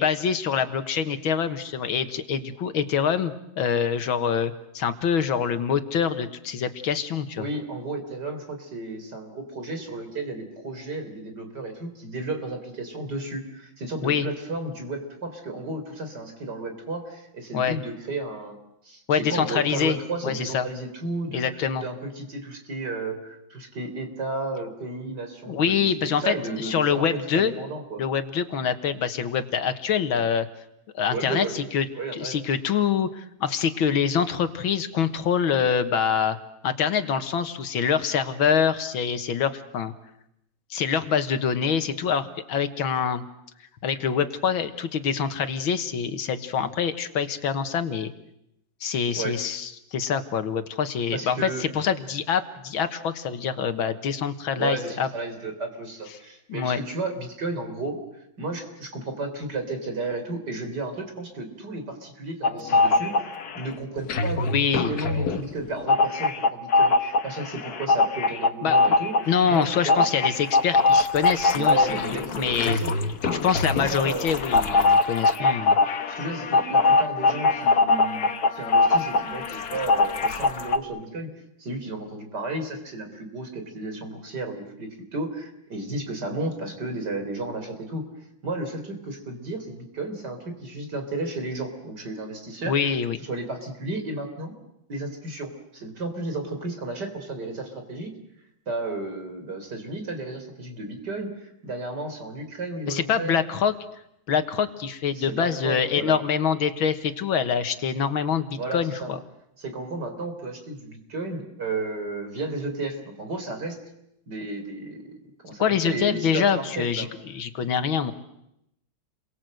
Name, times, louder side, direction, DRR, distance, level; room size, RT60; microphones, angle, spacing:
voice 1, 0.0-7.5 14.0-14.3 17.5-17.8 19.1-20.0 20.2-20.7 21.3-21.9 25.5-27.5 28.0-30.5 30.9-31.9 32.1-36.4 36.6-39.9 40.7-43.2 43.8-48.1 48.8-55.1 56.5-56.8 64.4-64.9 68.6-68.8 69.3-72.8 73.4-75.8 92.7-93.2 102.9-103.7 104.3-109.2 115.6-118.1, left 7 dB, 85° left, 10 dB, 2.2 m, -25 dB
voice 2, 7.4-18.5 18.8-21.4 21.8-25.8 26.1-28.0 31.1-31.6 31.9-32.4 49.2-49.4 51.1-51.7 54.6-58.0 58.4-63.3 63.5-64.5 64.8-70.1 71.5-73.0 73.3-74.4 76.1-81.3 81.6-88.0 88.4-92.7 93.2-94.6 94.9-98.1 98.7-103.4 105.1-106.2 108.6-109.1 109.6-113.8 114.3-115.1 115.4-117.1, right 2 dB, 55° right, 6 dB, 4.6 m, -33 dB
sound 1, 62.4-63.6 64.0-80.8, left 3 dB, 50° left, 1.7 m, -22 dB
30.0 x 23.0 x 7.9 m, 0.81 s
omnidirectional pair, 2.2 m